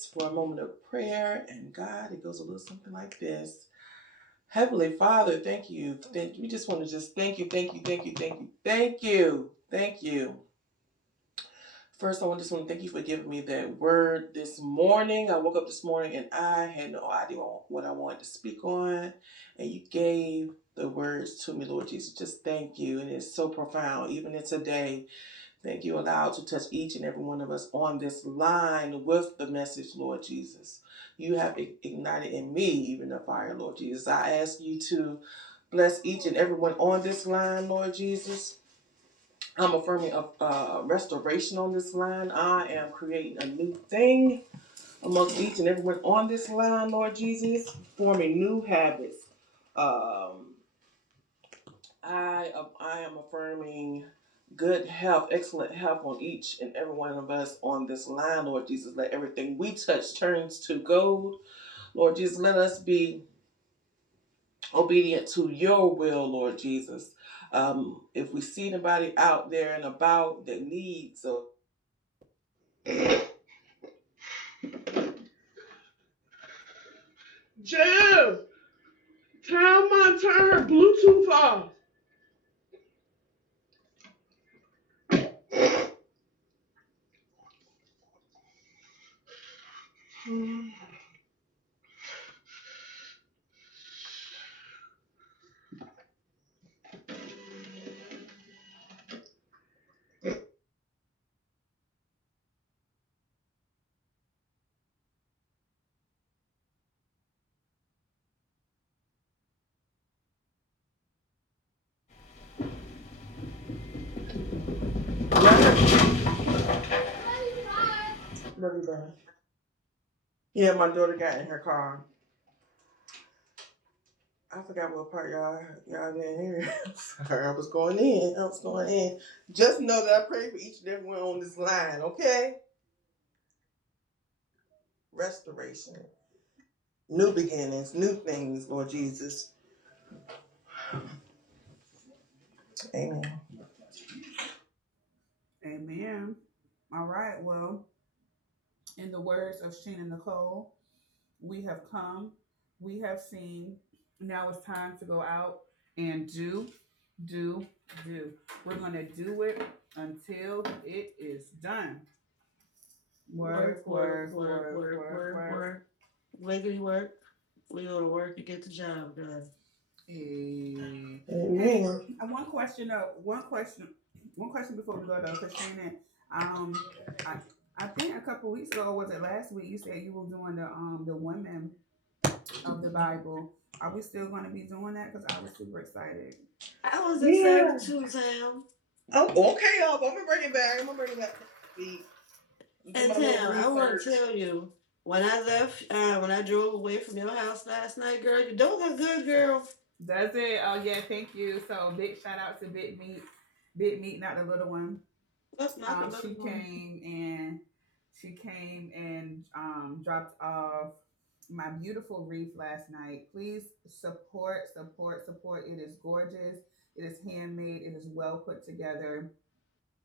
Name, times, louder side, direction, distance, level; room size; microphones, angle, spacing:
voice 1, 0.0-3.5 3.8-4.0 4.5-9.4 9.7-10.4 11.5-20.5 20.8-38.5 39.5-44.4 44.8-47.6 48.0-49.1 49.7-50.5 52.0-54.1 54.6-63.2 64.7-71.4 72.8-73.3 74.2-75.2 75.6-75.8 76.4-76.9 77.2-78.4 79.4-81.7 85.1-85.9 89.3-89.8 90.1-90.8 92.0-93.1 93.7-94.8 97.1-98.3 98.6-99.2 100.2-100.4 114.2-114.3 115.3-116.2 116.4-116.6 117.1-118.3 118.6-119.1 120.5-122.0 123.1-123.2 123.6-123.7 124.5-132.5 135.1-136.1 137.1-139.4 140.1-140.4 140.7-141.2 142.8-143.6 143.9-144.5 170.8-170.9 171.3-172.0 175.5-175.7 176.7-176.8 177.1-177.3 182.5-182.7 186.6-186.7 187.2-187.9 189.1-191.3 191.8-192.0 192.9-194.0, right 2 dB, 45° right, 1.4 m, -28 dB
sound 1, 112.6-118.5, left 2 dB, 40° left, 1.1 m, -24 dB
voice 2, 145.6-146.4 146.9-147.8 149.0-150.6 151.4-152.3 152.8-153.8 154.2-155.5 156.0-156.7 157.2-162.0 163.3-165.6 170.1-171.2 171.5-171.8 172.2-173.6 174.4-175.9 176.3-176.8 177.2-177.4 177.7-181.7 182.6-183.5 183.8-186.4 190.6-192.2 200.0-203.3 203.7-205.0 205.8-207.6 208.2-210.9 211.5-213.6 213.9-216.6 217.0-219.3, right 3 dB, 75° right, 0.9 m, -36 dB
voice 3, 163.4-165.8 166.4-167.1 167.7-169.5 183.0-183.1 186.8-188.6 192.9-194.7 195.1-199.7 205.6-206.7, left 4 dB, 70° left, 0.5 m, -29 dB
5.5 x 3.7 x 5.1 m
head